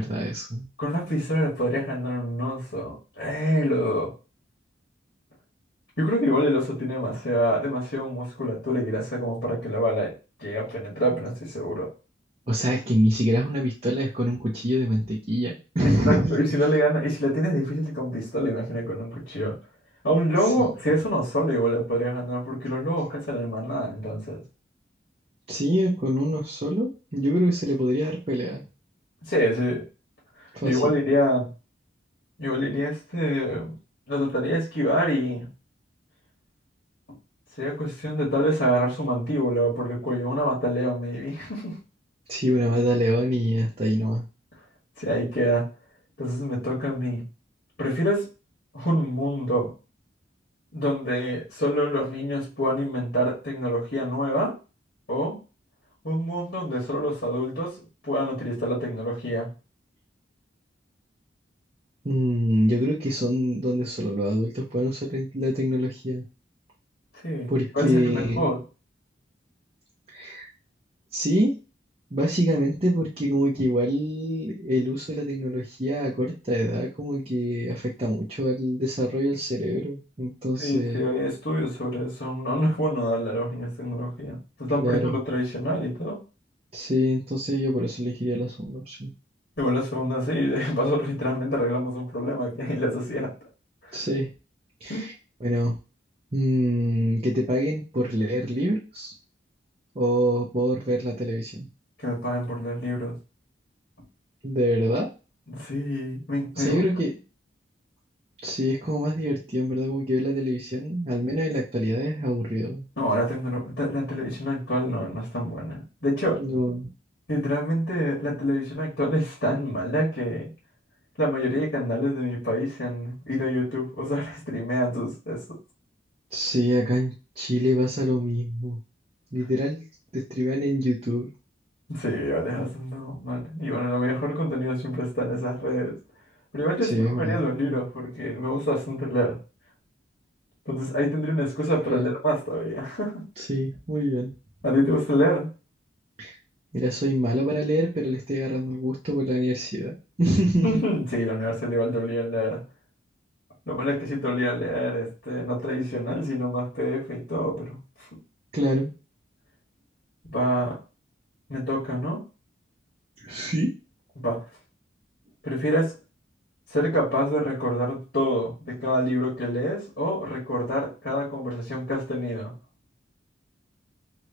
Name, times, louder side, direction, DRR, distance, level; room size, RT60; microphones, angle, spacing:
voice 1, 0.0-0.7 12.5-16.4 20.6-20.7 25.5-28.6 30.5-31.0 42.3-44.3 62.0-66.2 67.5-68.5 70.1-70.5 71.1-71.6 72.1-81.1 84.8-85.2 86.7-89.1 93.9-94.3 94.8-95.1 95.4-95.8 96.3-99.1 99.9-101.7 104.4-105.1 106.6-107.1 108.4-112.8 116.4-116.9 126.3-128.8 129.3-129.8 130.1-131.3 136.8-137.8 141.9-142.1 143.4-144.3 146.2-146.4 146.7-150.7 158.5-158.9 163.2-163.7, equal, 30° right, -3 dB, 0.6 m, -25 dB
voice 2, 0.8-4.1 6.0-10.1 10.4-11.9 15.8-19.5 20.0-24.4 29.3-29.8 30.6-31.5 32.4-33.7 34.1-35.5 37.6-41.7 45.0-45.7 46.2-47.2 47.8-48.3 48.7-49.7 50.7-54.5 55.1-55.4 56.0-57.7 58.0-59.5 67.2-68.6 80.6-86.2 89.6-93.3 94.9-95.1 102.0-103.2 105.5-106.8 113.0-116.4 117.3-120.5 121.2-125.4 131.9-135.9 136.5-139.4 140.6-143.2 144.6-145.5 150.6-152.6 153.7-157.8 160.3-160.8 161.5-162.2 164.2-164.4 165.4-165.9 166.7-172.5, equal, 65° left, -5 dB, 1.5 m, -26 dB
3.1 x 3.0 x 2.9 m, 0.32 s
head